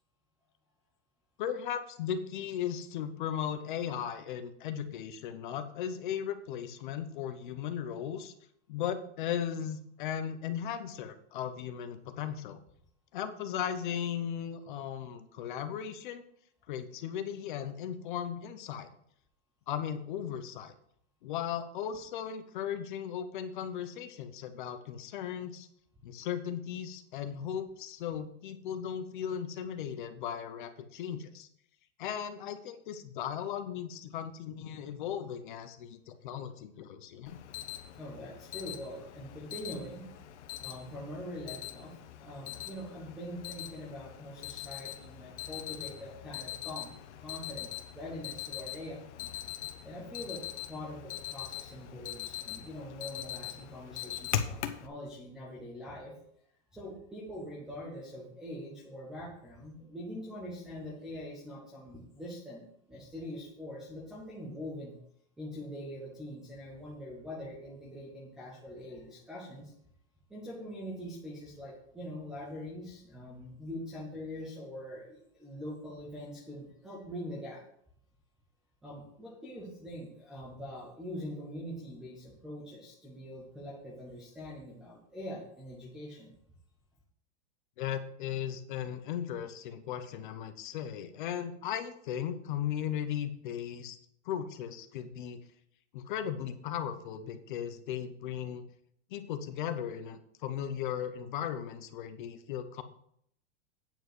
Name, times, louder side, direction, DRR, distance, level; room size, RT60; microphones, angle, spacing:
voice 1, 1.4-8.3 8.7-12.6 13.1-16.2 16.7-18.9 19.7-20.7 21.2-25.7 26.0-31.5 32.0-37.4 87.8-94.0 94.2-95.4 95.9-98.6 99.1-102.8, left 9 dB, 45° left, 9 dB, 0.8 m, -37 dB
Alarm, 37.3-54.9, left 11 dB, 75° left, 1.1 m, -41 dB
voice 2, 38.0-40.1 40.6-46.9 47.2-49.0 49.8-50.4 50.7-56.1 56.7-62.6 62.9-65.0 65.4-69.7 70.3-77.6 78.8-86.3, equal, ahead, -8 dB, 0.3 m, -43 dB
9.0 x 5.0 x 7.8 m, 0.68 s
supercardioid pair, 175°, 35 cm